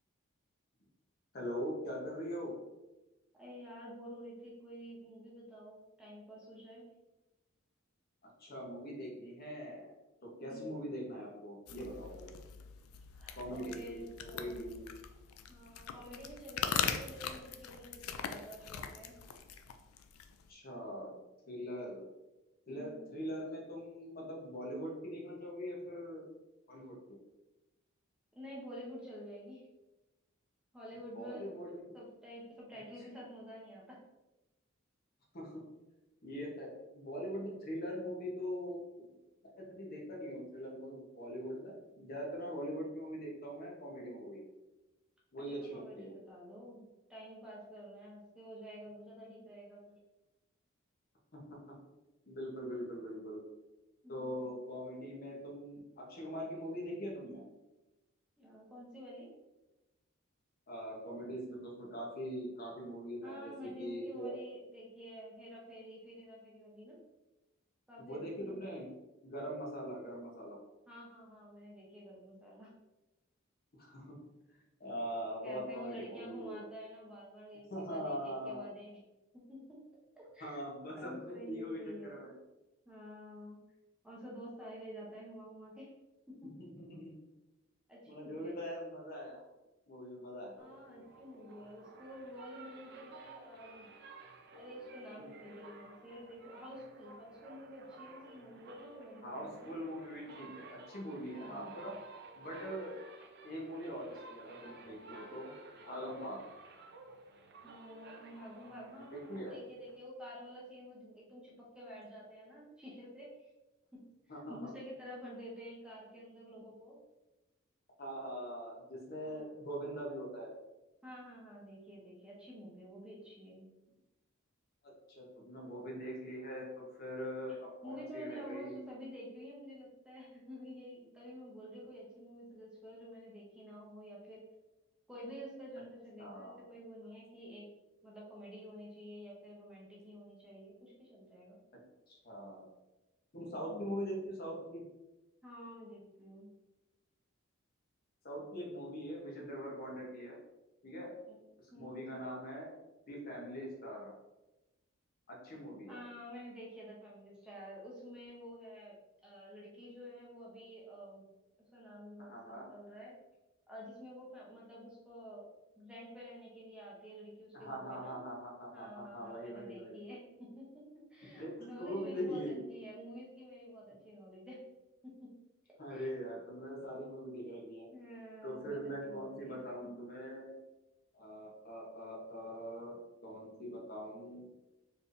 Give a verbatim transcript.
Hello, क्या कर रही हो? अरे यार, बोर हो रही थी। कोई मूवी बताओ, टाइम पास हो जाए। अच्छा, मूवी देखनी है। तो कैसी मूवी हम्म। देखना है आपको, ये बताओ पहले। Comedy, okay. कोई भी। हाँ, कॉमेडी भी चलेगी, लेकिन मुझे ना थ्रिलर में थोड़ा ज्यादा शौक है। अच्छा, थ्रिलर। थ्रिलर हम्म। थ्रिलर में तुम मतलब बॉलीवुड की देखना चाहोगे या फिर हॉलीवुड की? नहीं, बॉलीवुड चल जाएगी। हॉलीवुड में बॉलीवुड। सब टाइट सब टाइटल के साथ मजा नहीं आता। ये तो बॉलीवुड में थ्रिलर मूवी तो मैं इतनी देखता नहीं हूँ। थ्रिलर मूवी बॉलीवुड में ज्यादातर मैं हॉलीवुड की मूवी देखता हूँ, मैं कॉमेडी मूवी वही अच्छा, अच्छी लगती कॉमेडी है। बता दो। टाइम पास करना है, हंस के हो जाएगा तो ज्यादा ठीक रहेगा फिर। बिल्कुल बिल्कुल बिल्कुल। तो हम्म। कॉमेडी में तुम अक्षय कुमार की मूवी देखी है तुमने? अ, कौन सी वाली? कॉमेडीज में तो उसमें काफी काफी मूवीज हैं, हाँ, जैसे मैंने कि इसकी वो हेरा। वाली देखी है, हेरा फेरी, फिर हेरा फेरी वाली ना। काफी वो देखी अच्छी है। तुमने? गरम मसाला, गरम मसाला। हाँ हाँ हाँ, मैंने देखी है गरम मसाला। आ, बहुत कैसे वो कॉमेडी लड़कियां मूवी है। घुमाता है ना बार बार, एक के बाद एक, एक के बाद एक। हाँ, बस सब अपने सही ईगो के सही है। चक्कर में। हाँ। और उसका दोस्त सारे ले जाता है घुमा घुमा के। अच्छी मतलब जो मूवी भी है था वो। यार, मजा आया। मूवी में मजा आया। हाँ, अच्छी मूवी है उसको। वो वाली मूवी भी है। अम, अरे, उसका नाम भूल गई मैं। सीरीज देखी हाउसफुल। हाउसफुल मूवी अच्छी है, उसकी मूवी है ना, वो लंबी लंबी। हाउसफुल मूवी भी ठीक है, अच्छी मूवी है, हाँ हाँ। थोड़ा। बट एक मूवी और है उसकी, अगर तुमने देखी हो तो, भागम भाग। हम्म, भागम भाग, हाँ हाँ देखी हाँ, है? देखिए देखिए, वो कार वाला सीन, वो एकदम चिपक के बैठ जाते हैं ना शीशे से। भूसे की तरह भर देते हैं कार के अंदर लोगों को। हाँ हाँ, जिसमें गोविंदा भी होता है। हाँ हाँ हाँ, देखिए देखिए, अच्छी मूवी है, वो भी अच्छी है। अच्छा, तुमने वो भी देख ली है तो फिर अब मूवी कौन तो सी मैंने रह गई? ऑलमोस्ट सभी देखी हुई है, मुझे लगता है। यही तभी मैं बोल रही हूँ, कोई अच्छी मूवी सजेस्ट करो जो मैंने देखी ना हो, या फिर कोई भी उसका जॉनर अच्छा, चलेगा। ऐसे कोई वो नहीं है कि एक मतलब कॉमेडी ही होनी चाहिए या फिर रोमांटिक ही होनी चाहिए, कुछ भी चल जाएगा। अच्छा, तुम साउथ की मूवी हम्म। देखती हो, साउथ की? हाँ, मैं देखती हूँ। साउथ की एक मूवी है, विजय देवरकोंडा की है, ठीक है। इस हम्म मूवी का हम्म। नाम है दी फैमिली स्टार। अच्छी मूवी है। हाँ, मैंने देखी है द फैमिली स्टार। उसमें वो है, अ, लड़की जो है वो अभी, अ, उसका नाम दिमाग हाँ से हाँ निकल रहा है। अ, जिसमें वो फै- मतलब उसको रेंट पे रहने के लिए आती है लड़की, उसके हाँ घर पे हाँ ना। हाँ हाँ हाँ हाँ हाँ हाँ हाँ हाँ हाँ, हाँ, वही मैंने वही वही। देखी है। देख वो नॉलेज भी मेरी बहुत देखिए। अच्छी है, मूवीज की मेरी बहुत अच्छी नॉलेज है। अरे यार, तुमने सारी मूवी देख रखी है। तो हाँ, फिर बहुत मैं अच्छी कौन सी मूवी है। बताऊं तुम्हें? आ, आ, आ, आ, कौन सी बताऊं?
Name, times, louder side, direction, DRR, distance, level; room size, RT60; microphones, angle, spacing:
voice 1, 1.3-2.5 8.4-9.9 10.2-12.3 13.3-14.0 14.3-14.9 20.5-21.1 21.5-22.1 22.7-26.3 26.7-27.0 31.1-31.8 35.3-35.6 36.2-39.1 39.6-44.4 45.3-46.1 51.3-51.4 52.3-53.4 54.1-57.4 60.7-64.4 68.0-68.9 69.2-70.6 73.8-74.2 74.8-76.7 77.7-78.7 80.4-82.3 86.4-87.2 88.1-89.5 89.9-90.6 95.2-95.3 99.2-101.9 102.4-103.0 103.4-105.5 105.8-106.4 109.1-109.6 114.3-114.7 118.0-120.5 125.2-128.8 136.2-136.6 142.1-142.6 143.3-144.8 148.2-150.4 150.8-151.1 151.8-152.7 153.1-154.1 155.3-156.0 162.2-162.7 167.5-170.0 171.4-171.5 171.8-172.6 175.8-177.9 178.4-180.5 181.1-184.5, equal, 45° left, -2 dB, 1.0 m, -42 dB
voice 2, 3.3-6.9 10.4-10.8 13.1-14.6 15.5-19.2 22.7-23.2 28.3-29.7 30.7-31.6 31.9-34.0 45.4-46.8 47.1-50.0 54.0-54.6 58.4-59.3 63.2-67.0 67.9-68.8 70.9-72.7 75.4-79.0 79.3-79.8 80.1-80.6 80.9-82.2 82.9-83.6 84.0-85.9 86.3-86.5 87.9-88.6 90.6-93.9 94.5-99.8 101.3-101.8 107.6-113.5 113.9-114.0 114.5-117.0 119.3-119.5 121.0-123.7 127.5-134.4 135.1-137.7 138.0-141.6 143.4-144.0 145.4-146.5 151.3-151.4 151.7-152.1 155.9-158.9 159.2-161.3 161.7-163.1 163.7-165.5 165.8-168.2 168.7-174.6 175.0-175.3 175.7-176.1 177.9-179.6, equal, 5° right, -5 dB, 0.8 m, -50 dB
sound 1, 11.7-20.5, left 7 dB, 90° left, 0.4 m, -41 dB
sound 2, 90.6-110.0, right 2 dB, 50° right, 0.5 m, -54 dB
4.5 x 3.3 x 2.6 m, 1.0 s
head